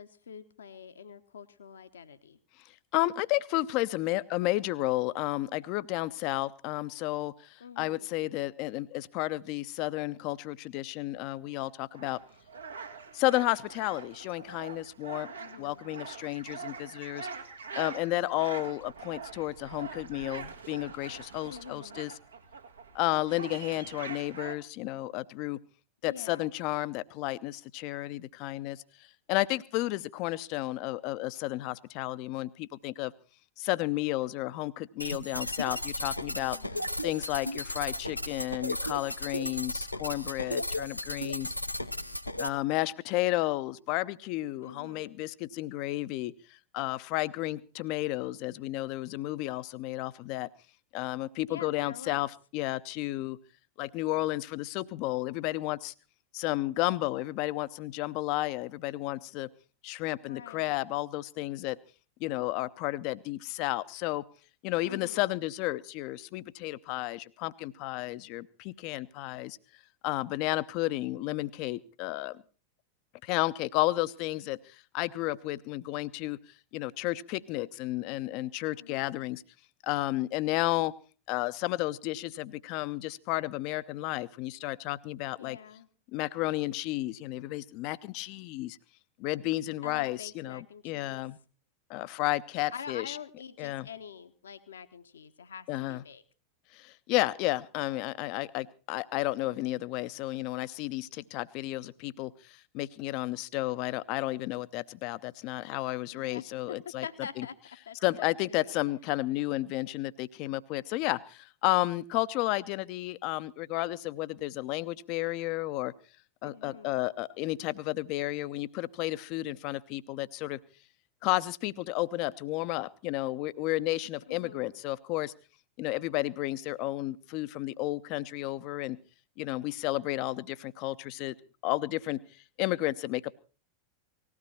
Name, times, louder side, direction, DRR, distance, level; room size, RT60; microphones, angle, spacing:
voice 1, 0.0-2.4 7.6-8.1 15.4-15.8 21.4-22.0 26.1-26.5 36.4-37.0 44.6-45.2 51.5-52.3 60.2-60.8 64.8-65.2 78.7-79.2 85.4-85.9 89.8-91.3 92.7-96.2 106.1-107.5 107.9-108.8 116.4-117.0 124.3-124.8, left 7 dB, 65° left, 10 dB, 1.1 m, -46 dB
voice 2, 2.9-12.2 13.1-15.3 15.6-17.3 17.7-22.1 22.9-25.6 26.0-28.8 29.3-33.1 33.6-36.6 37.0-41.5 42.4-50.5 50.9-53.4 53.8-55.9 56.3-59.5 59.8-61.8 62.2-64.2 64.6-69.6 70.0-72.4 73.2-76.4 76.7-79.4 79.8-80.9 81.3-85.6 86.1-88.8 89.2-91.4 91.9-93.2 93.6-93.8 95.7-96.0 96.7-107.0 107.4-107.5 108.0-115.9 116.4-120.6 121.2-125.3 125.8-129.0 129.4-131.3 131.6-132.2 132.6-133.3, left 18 dB, 45° left, 16 dB, 0.8 m, -32 dB
sound 1, 11.9-24.6, right 5 dB, 70° right, 1.9 m, -44 dB
sound 2, 35.0-42.5, left 1 dB, 85° left, 0.9 m, -35 dB
19.5 x 16.0 x 4.3 m, 0.37 s
figure-of-eight pair, 90°, 0 cm